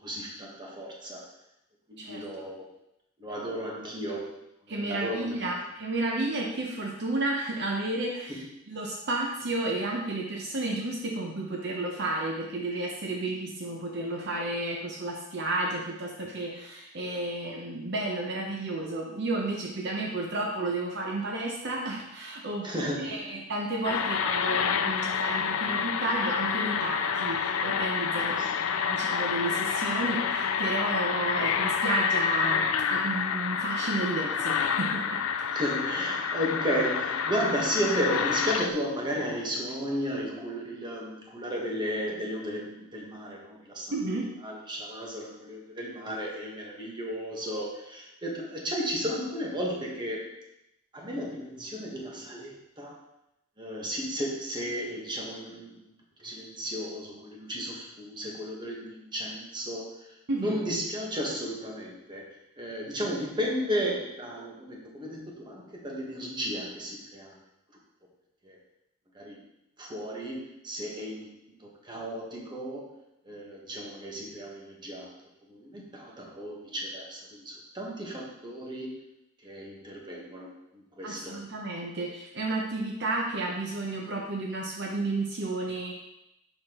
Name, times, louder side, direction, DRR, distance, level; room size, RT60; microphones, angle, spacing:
voice 1, 0.0-1.2 1.9-2.7 3.2-4.3 4.7-5.4 8.3-8.4 22.6-23.3 28.2-28.5 35.5-43.9 44.4-50.2 50.9-53.0 53.6-55.9 56.2-59.9 60.4-62.2 62.6-67.4 68.4-68.6 69.1-69.4 69.8-71.3 71.8-72.9 73.3-75.1 75.5-79.0 79.4-80.6 81.0-81.4, equal, 20° right, -2 dB, 1.2 m, -34 dB
voice 2, 2.0-2.4 4.7-28.3 28.6-35.2 43.9-44.3 60.3-60.6 81.0-85.9, right 2 dB, 55° right, -1 dB, 0.8 m, -32 dB
sound 1, 23.8-38.7, left 7 dB, 80° left, 0.4 m, -28 dB
6.7 x 5.8 x 3.0 m, 0.84 s
head